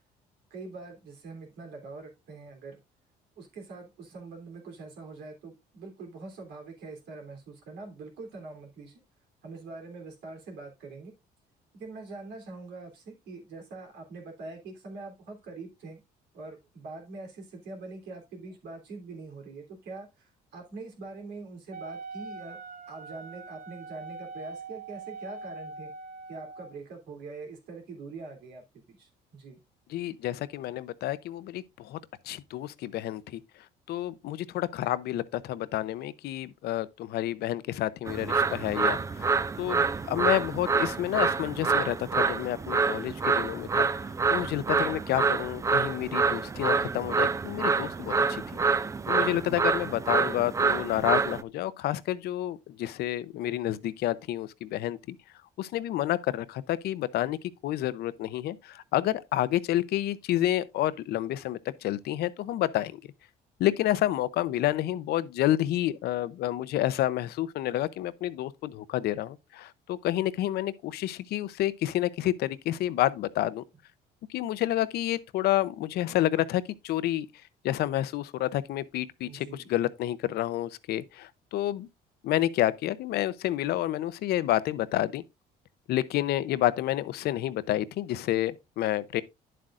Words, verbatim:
कई बार जिससे हम इतना लगाव रखते हैं, अगर उसके साथ उस संबंध में कुछ ऐसा हो जाए, तो बिल्कुल बहुत स्वाभाविक है इस तरह महसूस करना। आप बिल्कुल तनाव मत लीजिए, हम इस बारे में विस्तार से बात करेंगे। लेकिन मैं जानना चाहूँगा आपसे कि जैसा आपने बताया कि एक समय आप बहुत करीब थे और बाद में ऐसी स्थितियाँ बनी कि आपके बीच बातचीत भी नहीं हो रही है। तो क्या आपने इस बारे में उनसे बात की, या आप जानने आपने जानने का प्रयास किया कि ऐसे क्या कारण थे कि आपका ब्रेकअप हो गया या इस तरह की दूरियाँ आ गई आपके बीच? जी। जी, जैसा कि मैंने बताया कि वो मेरी एक बहुत अच्छी दोस्त की बहन थी, तो मुझे थोड़ा ख़राब भी लगता था बताने में कि अ, तुम्हारी बहन के साथ ही मेरा रिश्ता है ये। तो अब मैं बहुत इसमें ना असमंजस में रहता था जब मैं अपने कॉलेज के दिनों में था, तो मुझे लगता था कि मैं क्या करूँ? कहीं मेरी दोस्ती ना ख़त्म हो जाए, क्योंकि वो मेरी दोस्त बहुत अच्छी थी। तो मुझे लगता था अगर मैं बताऊँगा तो वो नाराज़ ना हो जाए, और ख़ासकर जो जिससे मेरी नज़दीकियाँ थीं, उसकी बहन थी, उसने भी मना कर रखा था कि बताने की कोई ज़रूरत नहीं है। अगर आगे चल के ये चीज़ें और लंबे समय तक चलती हैं तो हम बताएँगे। लेकिन ऐसा मौका मिला नहीं, बहुत जल्द ही अ अ, मुझे ऐसा महसूस होने लगा कि मैं अपने दोस्त को धोखा दे रहा हूँ। तो कहीं न कहीं मैंने कोशिश की उसे किसी न किसी तरीके से ये बात बता दूँ, क्योंकि मुझे लगा कि ये थोड़ा, मुझे ऐसा लग रहा था कि चोरी जैसा महसूस हो रहा था कि मैं पीठ पीछे जी। कुछ गलत नहीं कर रहा हूँ उसके। तो मैंने क्या किया कि मैं उससे मिला और मैंने उसे ये बातें बता दी। लेकिन ये बातें मैंने उससे नहीं बताई थी जिससे मैं प्रे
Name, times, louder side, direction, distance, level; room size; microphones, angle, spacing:
voice 1, 0.5-2.8 3.4-9.0 9.4-11.1 11.7-16.0 16.3-22.6 22.9-25.9 26.3-29.6 45.1-45.4 79.2-79.7, right 3 dB, 80° right, 3.2 m, -44 dB
Wind instrument woodwind instrument, 21.7-26.7, right 3 dB, 50° right, 1.0 m, -42 dB
voice 2, 29.9-32.0 32.2-33.4 33.9-48.4 49.1-55.2 55.6-57.4 57.6-63.0 63.6-73.6 74.3-77.3 77.6-81.9 82.2-85.2 85.9-89.2, left 13 dB, 70° left, 0.6 m, -29 dB
sound 1, 38.1-51.4, right 5 dB, 20° right, 0.4 m, -27 dB
10.0 x 7.6 x 2.5 m
cardioid pair, 110°, 17 cm